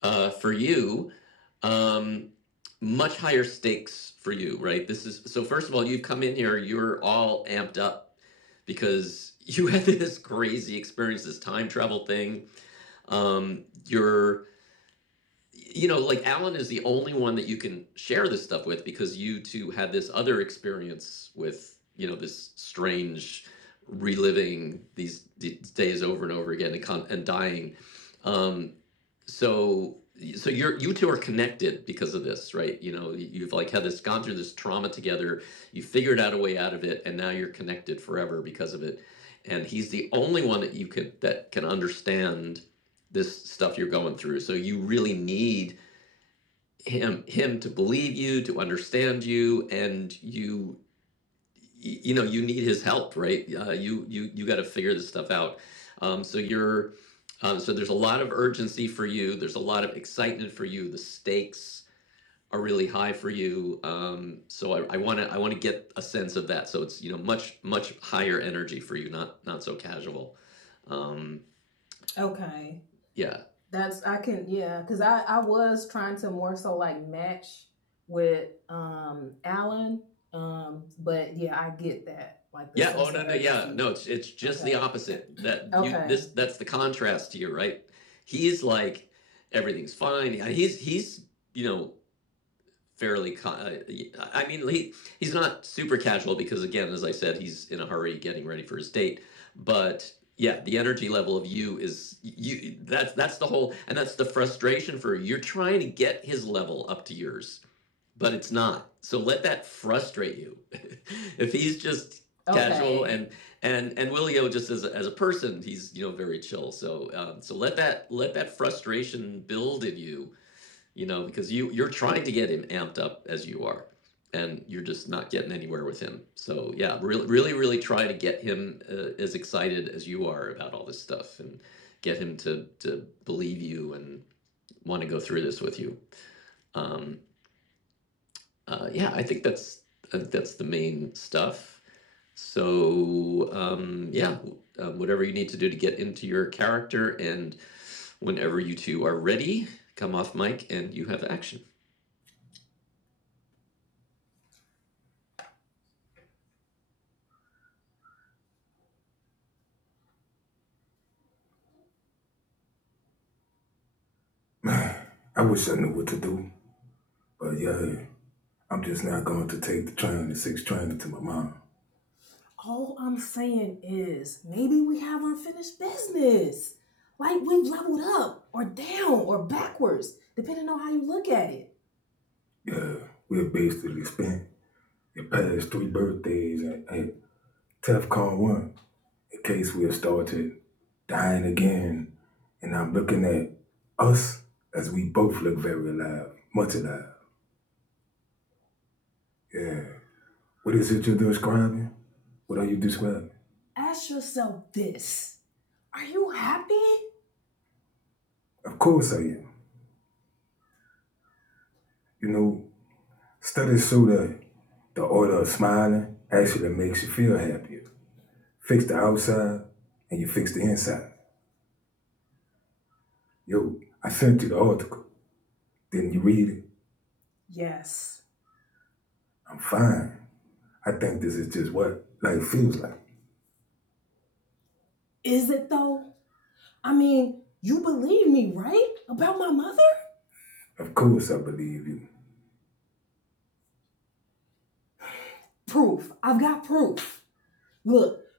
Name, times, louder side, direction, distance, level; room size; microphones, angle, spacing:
voice 1, 0.0-1.2 1.6-2.2 2.8-7.9 8.7-13.6 13.9-14.4 15.6-21.7 22.0-28.7 29.3-42.6 43.1-45.9 46.8-50.7 51.8-57.1 57.4-61.8 62.5-71.4 73.2-73.4 82.8-88.9 89.5-91.2 91.5-91.9 93.0-100.1 100.4-107.6 108.2-110.5 110.8-112.2 112.5-120.3 120.5-123.8 124.3-134.2 134.8-137.2 138.7-139.7 140.1-142.0 142.4-151.6, left 3 dB, 75° left, 0.6 m, -28 dB
voice 2, 72.2-72.8 73.7-77.6 78.1-80.0 80.3-82.7 82.9-83.8 84.4-84.8 85.4-85.5 85.7-86.2 112.5-113.1 155.4-155.5 172.6-176.6 177.2-180.1 180.4-181.6 203.8-205.3 205.9-207.1 227.5-228.2 235.2-236.1 236.8-237.4 237.6-240.0 245.0-247.2 247.8-248.2, left 2 dB, 60° left, 1.0 m, -26 dB
voice 3, 164.6-166.4 167.4-168.0 168.7-171.5 182.6-184.4 185.2-187.1 187.8-188.6 189.4-190.5 191.1-192.0 192.6-193.4 194.0-194.4 194.7-196.3 196.5-197.1 199.5-200.0 200.6-201.9 202.5-203.2 208.6-209.4 212.2-212.6 213.4-214.4 215.0-217.8 218.6-219.6 220.1-221.1 223.5-223.7 224.0-224.9 225.9-226.6 229.5-230.2 230.8-231.9 232.2-233.0 240.8-242.0, left 1 dB, 10° left, 1.3 m, -25 dB
8.1 x 4.4 x 2.8 m
head